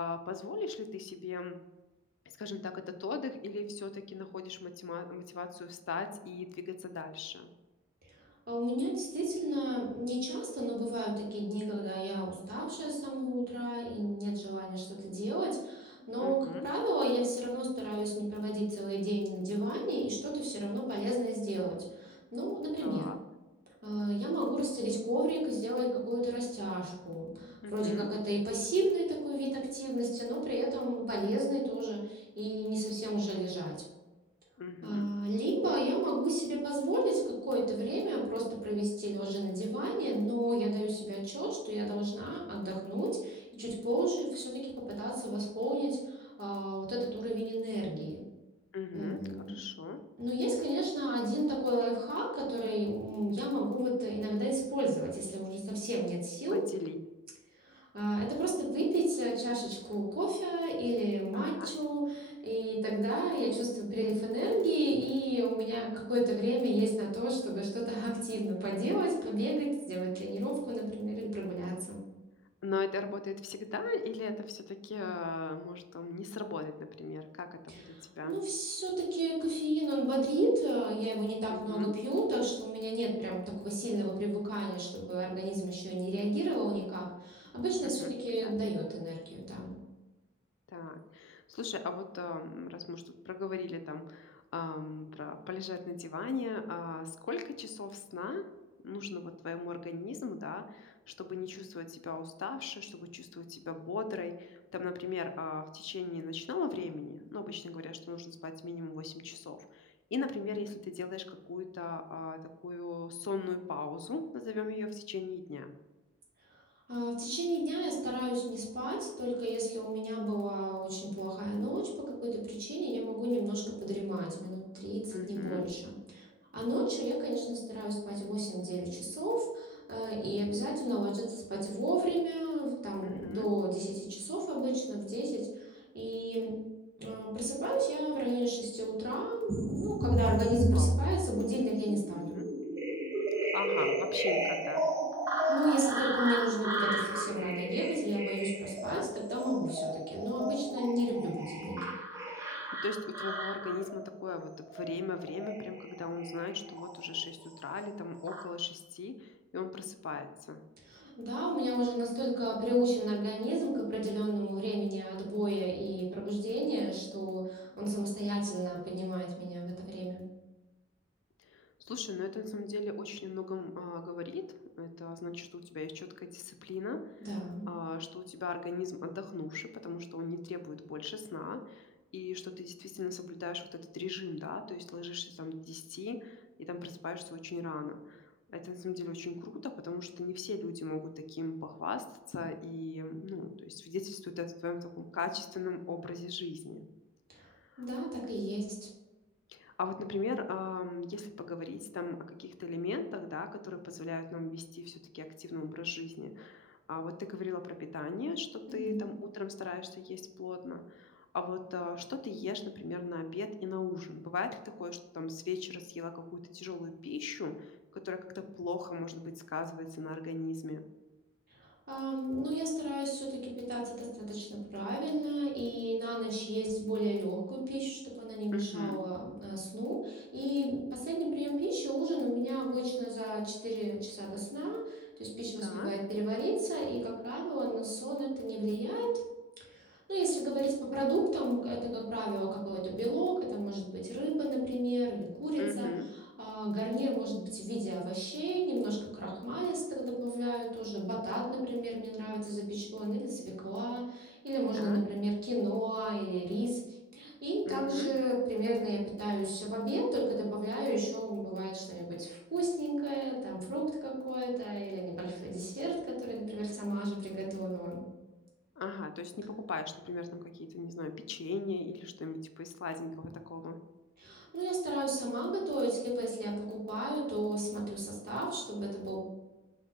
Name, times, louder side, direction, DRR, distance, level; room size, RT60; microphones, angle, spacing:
voice 1, 0.0-1.6 2.4-7.5 16.2-16.7 22.8-23.2 27.6-28.1 34.6-35.1 48.7-50.0 56.5-57.0 61.3-61.8 72.6-78.4 81.5-81.9 87.8-88.1 88.4-88.6 90.7-98.4 98.8-115.7 125.1-125.7 133.0-133.5 140.7-141.0 142.2-142.5 143.5-144.8 148.9-149.1 152.8-160.6 171.5-174.4 174.8-177.3 177.7-196.8 197.8-197.9 199.5-217.8 218.0-220.8 228.5-229.0 235.6-235.9 245.6-246.1 254.7-255.0 257.7-258.1 268.8-273.8, left 4 dB, 80° left, 10 dB, 0.4 m, -39 dB
voice 2, 8.5-23.1 23.8-33.7 34.8-48.2 48.9-49.5 50.2-56.6 57.6-72.0 77.7-77.8 78.2-89.8 116.9-125.8 126.1-136.6 137.0-142.4 145.5-151.9 160.9-170.3 177.2-177.7 197.3-197.5 197.8-198.6 208.7-209.1 221.9-239.2 239.7-245.9 246.4-256.8 257.1-268.0 274.2-279.2, right 1 dB, 50° right, -3 dB, 1.4 m, -33 dB
sound 1, 139.5-157.2 157.6-158.4, right 1 dB, 15° right, 0.6 m, -34 dB
4.6 x 2.6 x 4.1 m, 1.1 s
head